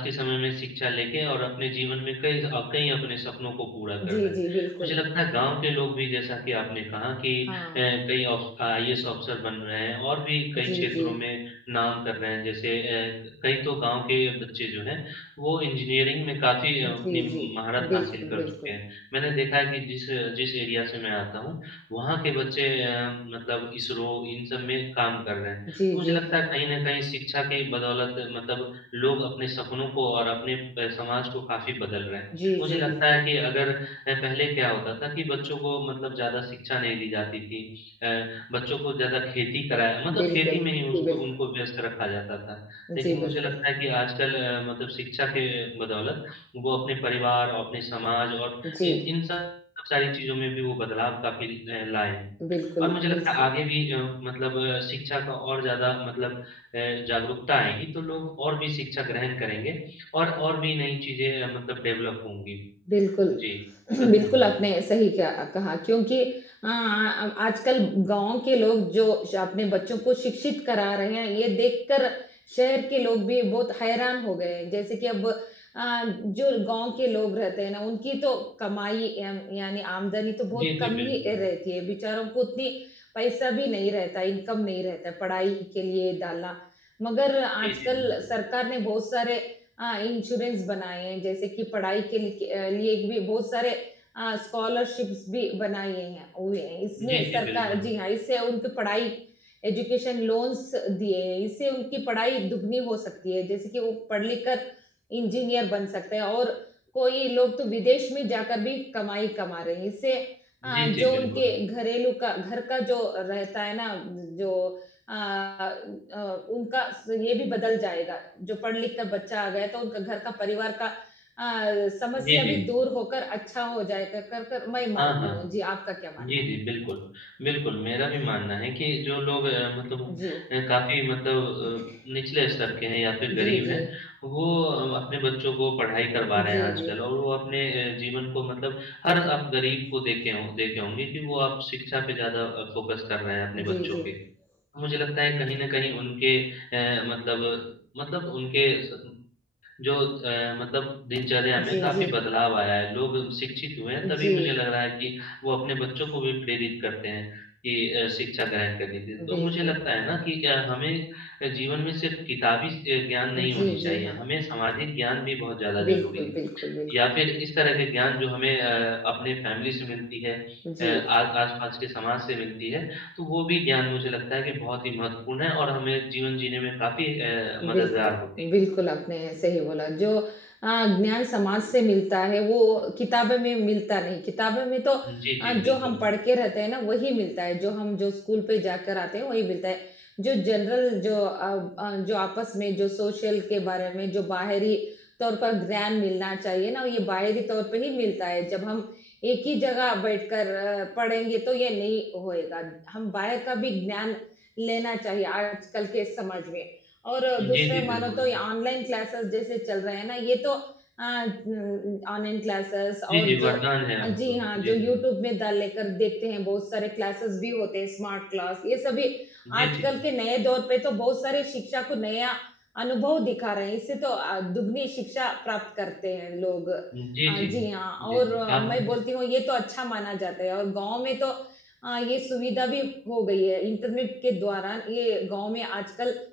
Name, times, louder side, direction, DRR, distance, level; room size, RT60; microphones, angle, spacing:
voice 1, 0.0-49.5 49.8-52.2 52.8-62.6 63.4-63.6 80.5-81.1 87.6-88.0 97.0-97.8 110.6-111.3 122.2-122.6 124.9-125.3 126.2-144.1 144.7-149.1 149.8-166.3 166.6-178.5 185.0-185.9 207.4-208.2 213.1-214.8 219.5-219.9 226.9-227.6 228.0-228.2 228.5-228.8, left 2 dB, 45° left, 1 dB, 6.2 m, -28 dB
voice 2, 4.0-4.9 7.5-7.8 10.6-11.1 16.8-17.5 17.8-18.7 25.7-26.3 32.3-33.0 40.1-40.6 40.9-41.2 42.9-43.5 48.6-49.0 52.4-53.3 62.9-63.4 63.9-86.6 87.0-89.4 89.8-93.8 94.1-99.1 99.4-104.6 105.1-106.5 106.9-110.2 110.6-114.7 115.1-126.3 130.1-130.4 131.9-132.0 133.3-133.9 136.3-136.9 143.6-144.1 151.7-152.1 154.0-154.5 159.2-159.7 163.3-164.2 165.8-166.9 170.6-171.0 177.6-178.1 178.4-204.2 204.6-206.6 207.0-210.6 211.0-213.6 214.0-222.4 222.7-226.9 227.3-236.1, equal, 10° left, 2 dB, 1.9 m, -27 dB
28.0 x 11.5 x 4.0 m, 0.39 s
head